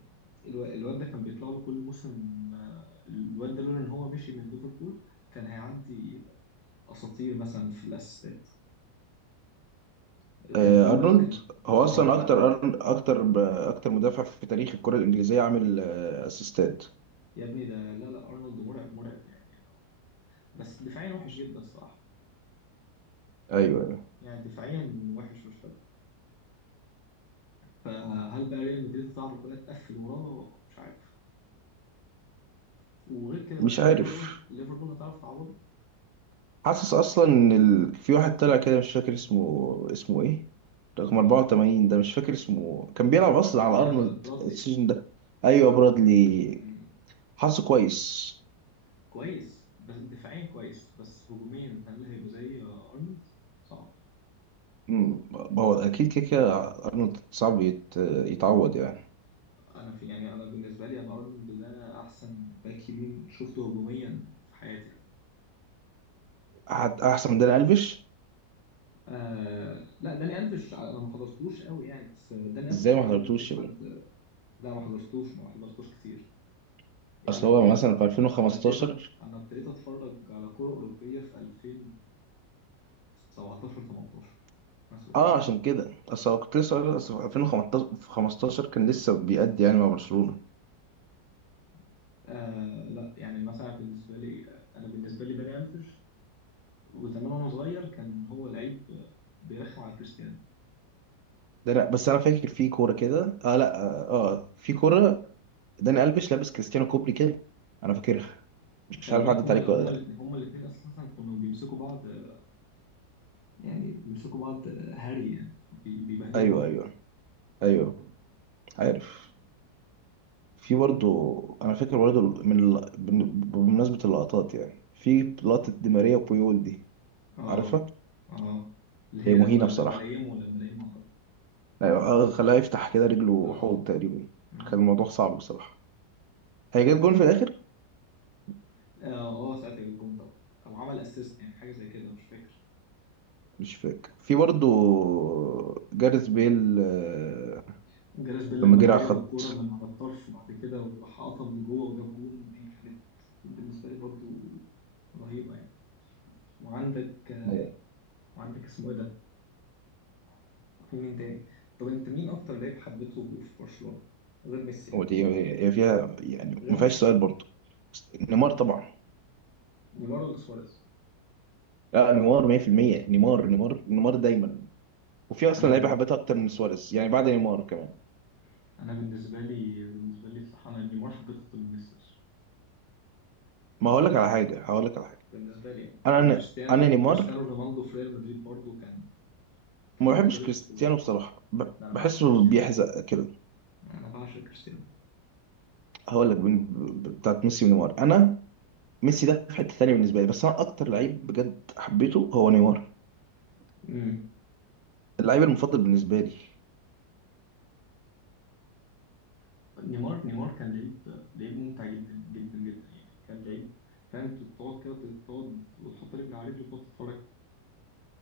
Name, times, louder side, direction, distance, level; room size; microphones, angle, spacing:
voice 1, 0.4-6.3 6.9-8.5 10.4-11.4 11.7-12.3 17.4-19.6 20.3-21.9 24.2-25.7 27.8-31.1 33.1-35.5 41.1-41.4 43.7-44.6 46.6-46.9 49.1-53.2 53.7-53.9 59.7-65.0 69.1-74.0 74.6-76.2 77.2-77.7 78.1-78.9 79.2-82.0 83.3-84.4 84.9-85.4 91.7-91.8 92.3-95.9 96.9-99.1 99.4-100.4 108.9-112.4 113.6-115.5 115.8-116.6 125.6-125.7 127.3-127.8 128.3-128.7 129.1-131.0 133.4-133.8 134.5-134.8 139.0-140.3 140.6-142.4 147.9-152.9 153.4-154.6 155.1-155.7 156.1-156.2 156.6-157.7 158.4-159.1 160.3-160.4 160.8-164.0 164.4-165.1 166.6-167.0 169.9-170.8 175.5-175.9 178.8-182.1 185.3-189.1 190.0-190.9 191.8-192.4 193.8-194.8 203.8-204.3 209.8-217.1, left 4 dB, 85° left, 2.2 m, -37 dB
voice 2, 10.5-11.3 11.6-16.9 23.5-24.0 33.6-34.3 36.6-40.4 41.0-45.0 45.4-46.6 47.4-48.3 54.9-59.0 66.7-68.0 72.7-73.7 77.3-79.0 85.1-90.4 101.7-105.2 105.8-107.4 107.8-108.3 109.0-109.9 116.3-116.9 117.6-117.9 118.8-119.3 120.6-124.7 125.0-126.8 127.5-127.8 129.3-130.0 131.8-134.3 134.6-135.7 136.7-137.5 138.5-138.6 143.6-144.0 144.2-147.6 148.6-149.5 157.5-157.7 164.9-167.3 168.1-168.9 171.9-174.7 175.3-177.9 183.8-185.1 186.0-186.4 186.7-187.3 190.0-193.3 196.1-198.4 199.0-202.8 205.2-206.5, right 9 dB, 80° right, 0.7 m, -23 dB
10.5 x 9.1 x 2.3 m
omnidirectional pair, 1.9 m